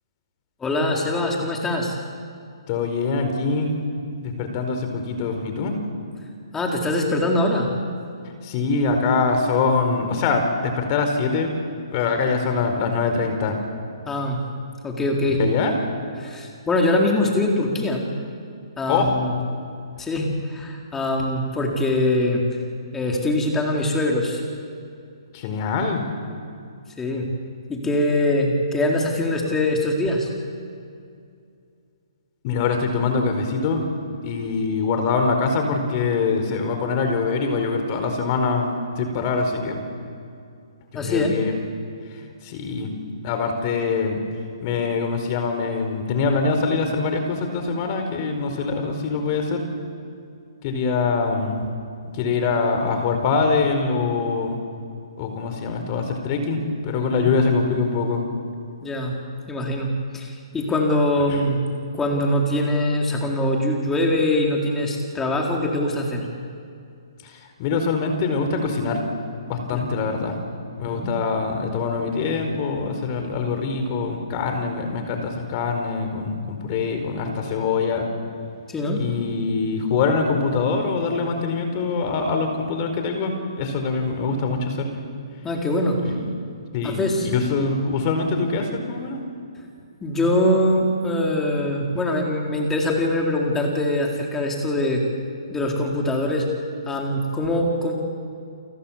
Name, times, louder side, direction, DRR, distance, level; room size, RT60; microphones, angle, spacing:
voice 1, 0.6-2.0 6.5-7.7 14.0-14.4 14.8-15.4 16.2-18.1 18.8-19.3 20.0-22.4 22.9-24.4 27.0-27.3 27.7-30.3 40.9-41.4 57.1-57.4 58.8-59.2 59.5-59.9 60.1-61.6 61.9-66.3 69.7-69.8 70.8-71.2 78.7-79.0 85.4-86.0 86.8-87.3 90.0-95.0 95.5-96.5 96.9-97.9, left 1 dB, 10° left, 0 dB, 4.3 m, -23 dB
voice 2, 2.7-3.8 4.1-5.8 8.4-11.5 11.9-13.6 15.3-15.7 18.9-19.1 25.3-26.0 32.4-33.9 34.2-39.8 40.9-41.5 42.4-42.9 43.2-44.2 44.6-49.6 50.6-51.6 52.1-54.6 55.2-58.2 61.3-61.4 67.2-69.0 69.5-70.4 70.8-78.1 79.0-84.9 86.0-86.3 86.7-89.2, left 4 dB, 35° left, 5 dB, 4.7 m, -24 dB
30.0 x 24.0 x 7.5 m, 2.4 s
hypercardioid pair, 140°, 3 cm